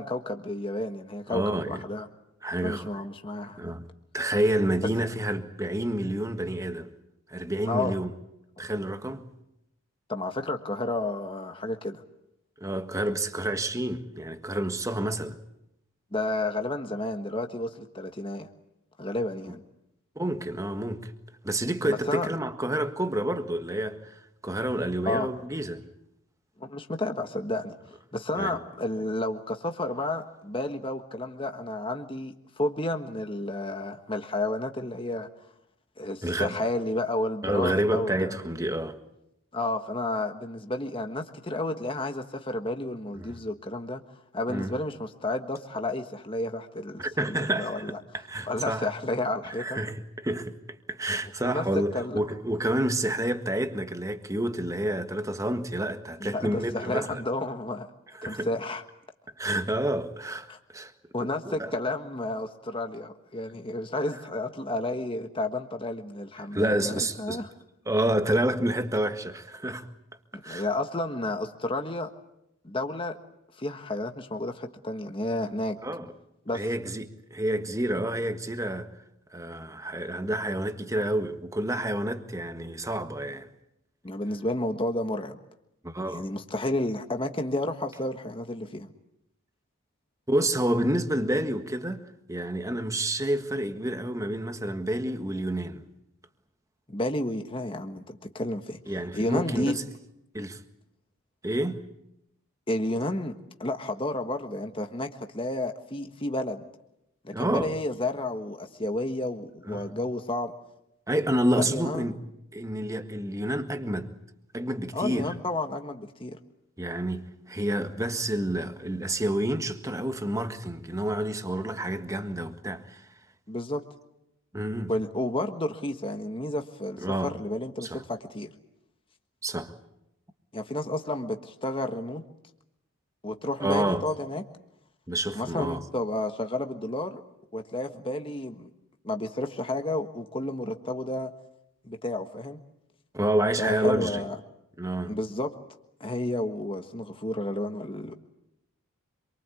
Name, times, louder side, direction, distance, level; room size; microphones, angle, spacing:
voice 1, 0.0-2.1 2.6-3.7 7.6-7.9 10.1-12.0 16.1-18.5 19.0-19.6 21.9-22.3 25.0-25.3 26.6-27.8 28.1-35.3 36.0-38.4 39.5-44.0 44.3-48.0 48.5-49.8 51.4-51.6 51.9-52.2 56.2-57.9 58.2-58.8 60.5-60.6 61.1-67.5 70.3-72.1 72.6-73.2 73.6-75.8 76.4-76.6 84.0-85.4 86.1-88.9 96.9-98.8 99.1-99.7 102.7-103.3 103.6-106.6 107.2-110.5 111.5-112.1 114.9-116.4 123.5-123.8 124.9-128.5 130.5-132.2 133.2-134.4 135.3-137.2 137.5-138.7 139.0-141.3 141.8-142.6 143.6-144.3 145.1-145.5 146.0-148.2, left 1 dB, 25° left, 1.4 m, -31 dB
voice 2, 1.3-1.8 2.4-2.9 3.6-3.9 4.1-6.9 7.3-8.1 8.6-9.3 12.6-15.4 20.1-21.1 21.4-25.8 28.3-28.6 36.2-36.6 37.4-39.0 43.2-43.4 44.5-44.7 47.0-48.9 49.5-50.6 50.9-57.2 58.1-58.5 59.4-60.9 61.2-61.7 66.4-67.4 67.8-69.9 70.4-70.7 75.8-76.1 76.5-78.9 79.3-83.5 85.8-86.3 90.3-95.8 98.9-99.8 100.3-100.6 101.4-101.8 107.3-107.7 109.7-109.8 111.1-112.2 112.5-114.1 114.5-115.3 116.8-123.1 124.5-124.9 127.0-127.3 127.8-128.0 129.4-129.7 133.6-134.0 135.1-135.8 143.1-144.2 144.8-145.1, right 1 dB, 15° right, 1.6 m, -29 dB
27.0 x 23.5 x 8.5 m
head